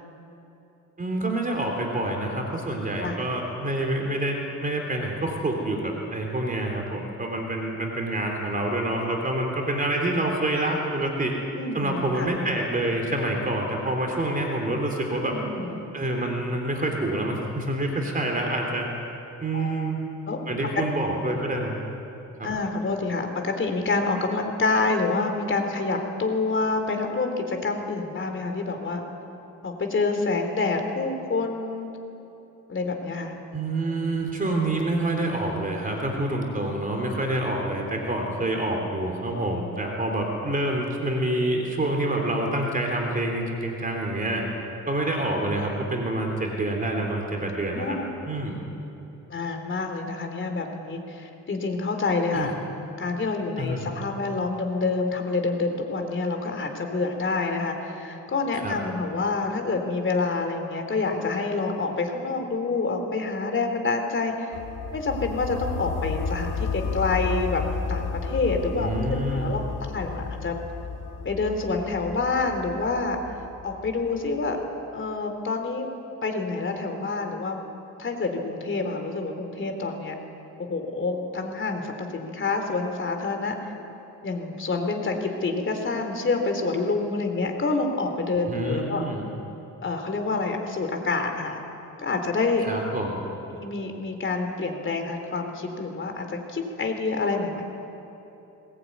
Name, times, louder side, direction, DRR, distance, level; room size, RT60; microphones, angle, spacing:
voice 1, 1.0-11.4 11.7-15.4 15.9-18.9 19.4-20.0 20.5-21.8 22.4-22.5 33.5-44.4 44.9-48.0 48.3-48.6 52.3-52.5 53.6-53.9 58.6-58.8 68.8-69.6 88.5-89.3 92.6-93.2, right 1 dB, 25° right, 1 dB, 3.5 m, -27 dB
voice 2, 11.6-12.3 15.2-15.9 19.5-19.9 20.3-20.4 22.4-29.0 29.6-31.9 32.7-33.3 47.7-48.1 49.3-52.5 53.0-64.6 64.9-67.6 67.9-70.6 71.3-74.6 74.9-75.9 76.2-77.6 78.0-80.2 80.6-83.7 84.2-89.0 89.8-91.6 92.0-92.7 93.5-97.6, left 3 dB, 40° left, 4 dB, 3.5 m, -27 dB
sound 1, 64.5-74.5, left 5 dB, 75° left, 2.5 m, -32 dB
20.5 x 20.0 x 9.5 m, 3.0 s
cardioid pair, 120°, 32 cm